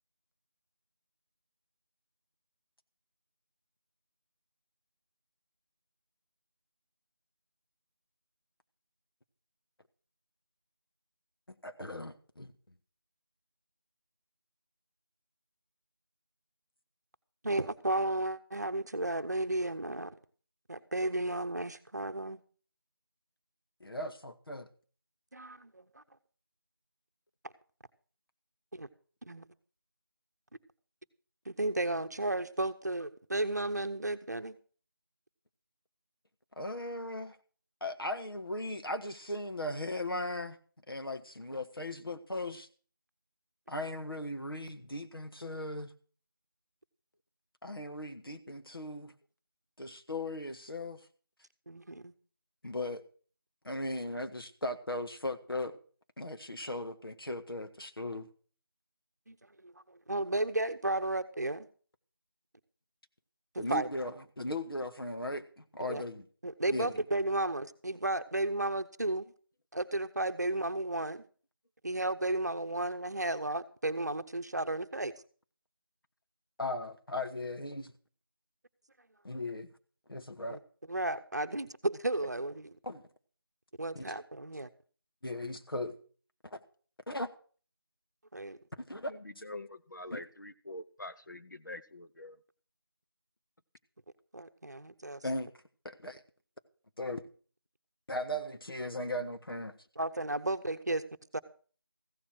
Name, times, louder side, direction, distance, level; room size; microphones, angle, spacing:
voice 1, 11.6-12.5 23.8-24.7 36.6-37.4 37.8-40.6 40.9-42.7 43.7-45.9 47.6-49.1 49.8-51.0 52.6-53.0 53.6-55.8 56.2-58.3 63.6-66.3 66.7-66.9 76.6-77.9 79.2-79.7 80.1-80.6 82.8-83.0 83.9-84.0 85.2-85.9 86.4-86.6 87.1-87.3 88.8-89.1 90.1-90.2 95.2-95.5 95.8-96.2 97.0-97.2 98.1-99.7, left 1 dB, 75° left, 1.5 m, -37 dB
voice 2, 17.4-20.1 20.7-22.4 25.3-26.0 27.4-27.5 28.7-28.9 29.3-29.5 31.5-34.6 51.7-52.1 59.3-59.4 59.6-61.7 63.7-63.9 65.9-66.0 66.4-69.3 69.7-71.2 71.8-75.1 80.5-80.6 80.9-82.7 83.8-84.7 88.3-88.6 94.3-95.2 100.0-101.0 101.3-101.4, right 2 dB, 45° right, 0.9 m, -33 dB
voice 3, 89.5-92.4, left 2 dB, 55° left, 0.7 m, -45 dB
15.0 x 7.3 x 6.3 m
figure-of-eight pair, 175°, 12 cm